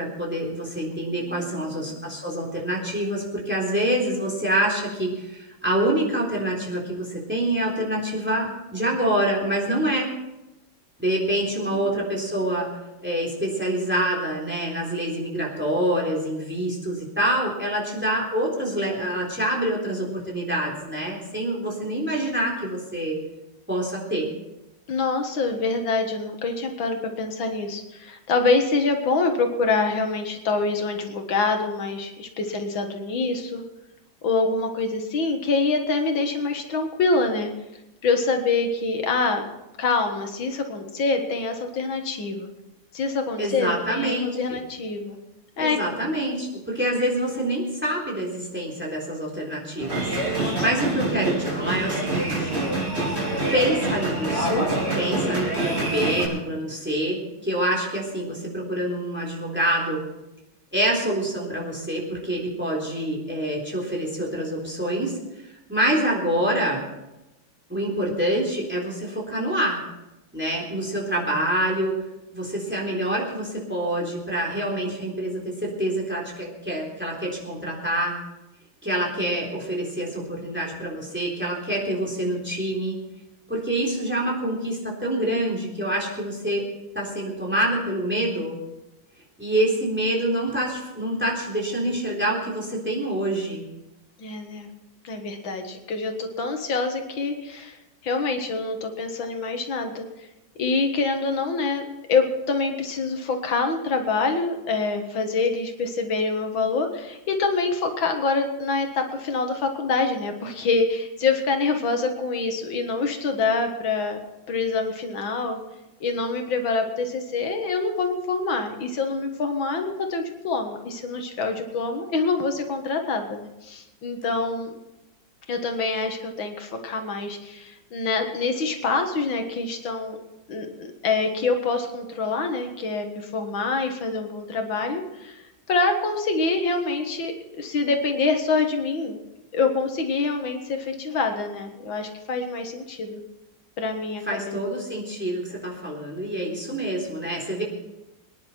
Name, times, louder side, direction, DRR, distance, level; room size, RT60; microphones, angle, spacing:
voice 1, 0.0-10.1 11.0-12.7 13.0-23.2 23.7-24.3 43.4-44.6 45.6-52.6 53.5-54.7 55.0-60.0 60.7-65.2 65.4-66.8 67.7-69.8 70.3-71.9 72.3-78.1 78.8-83.0 83.5-86.7 86.9-88.6 89.4-93.6 144.3-147.6, right 1 dB, 5° right, -1 dB, 3.6 m, -26 dB
voice 2, 1.1-1.7 11.7-11.9 24.9-33.6 34.2-37.5 38.0-39.5 39.8-42.5 42.9-45.2 45.6-45.8 50.4-50.7 94.2-94.7 95.0-97.8 98.0-100.0 100.6-114.2 114.5-115.6 116.0-124.7 125.5-130.2 130.5-135.4 135.7-139.2 139.5-143.2 143.8-144.6, left 3 dB, 85° left, 4 dB, 2.3 m, -25 dB
sound 1, 49.8-56.3, right 2 dB, 35° right, 4.7 m, -26 dB
24.0 x 10.5 x 4.5 m, 0.97 s
omnidirectional pair, 2.1 m